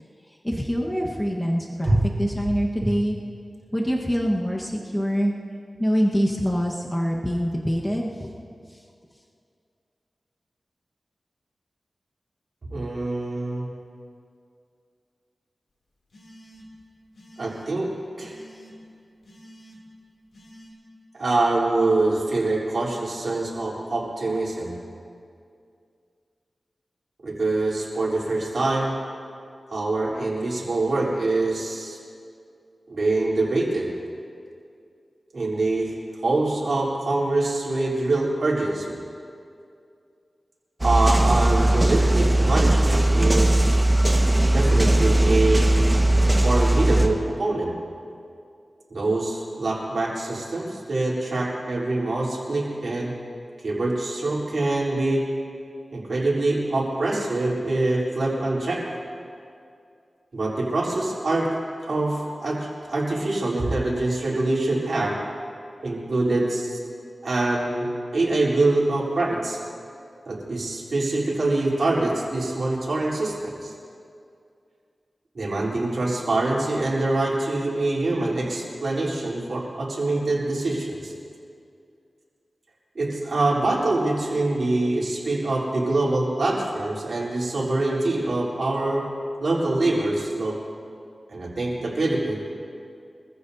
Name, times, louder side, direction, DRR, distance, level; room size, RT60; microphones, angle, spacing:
voice 1, 0.4-3.2 3.7-5.3 5.8-8.3, equal, 10° left, -2 dB, 1.4 m, -25 dB
voice 2, 12.7-13.7 17.4-17.9 18.2-18.4 21.1-24.7 27.2-28.9 29.7-32.0 32.9-33.9 35.3-35.9 36.2-39.0 40.8-43.8 44.5-45.8 46.4-47.7 48.9-53.1 53.6-55.2 55.9-58.8 60.3-61.5 61.8-65.2 65.8-66.8 67.2-67.9 68.1-69.6 70.3-73.7 75.3-81.1 83.0-89.0 89.4-90.6 91.3-92.4, right 2 dB, 75° right, -5 dB, 3.7 m, -24 dB
sound 1, 16.1-16.8 17.1-17.7 18.2-18.7 19.2-19.8 20.3-20.7, equal, 80° left, 2.9 m, -49 dB
sound 2, 40.8-47.1, right 1 dB, 25° right, 1.5 m, -19 dB
24.5 x 15.0 x 2.8 m, 2.4 s
wide cardioid pair, 55°, 0 cm